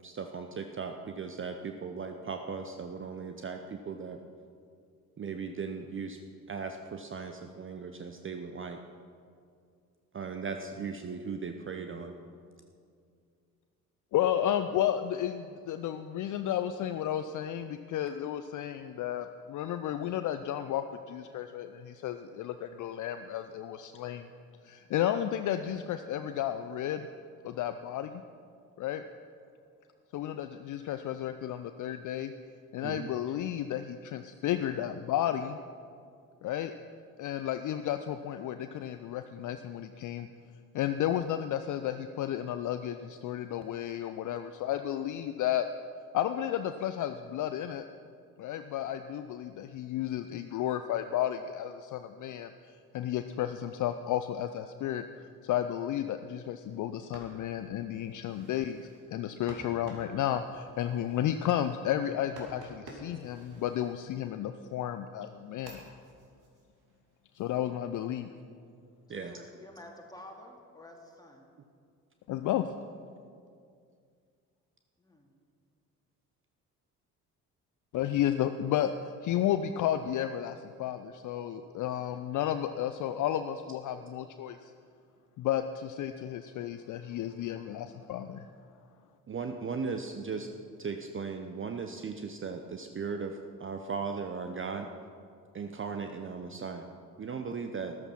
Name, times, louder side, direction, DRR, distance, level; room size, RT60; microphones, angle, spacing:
voice 1, 0.0-4.2 5.2-6.2 6.5-8.8 10.1-12.2 32.8-33.1 69.1-69.3 89.3-90.5 90.8-94.9 95.5-96.9 97.2-98.0, right 5 dB, 25° right, 6 dB, 0.8 m, -37 dB
voice 2, 14.1-24.3 24.6-27.1 27.4-28.2 28.8-29.0 30.1-32.3 32.7-35.6 36.4-36.7 37.2-40.3 40.7-45.7 46.1-47.8 48.4-52.5 52.9-55.0 55.4-58.8 59.1-65.8 67.3-68.3 72.3-72.7 77.9-78.9 79.2-84.7 85.4-88.5, left 11 dB, 40° left, 9 dB, 0.6 m, -32 dB
sound 1, 56.9-64.5 65.0-67.6, right 1 dB, 55° right, 2.9 m, -52 dB
voice 3, 69.1-71.5 75.0-75.3, left 1 dB, 10° left, 0 dB, 2.5 m, -50 dB
13.5 x 11.0 x 5.8 m, 2.3 s
figure-of-eight pair, 50°, 46 cm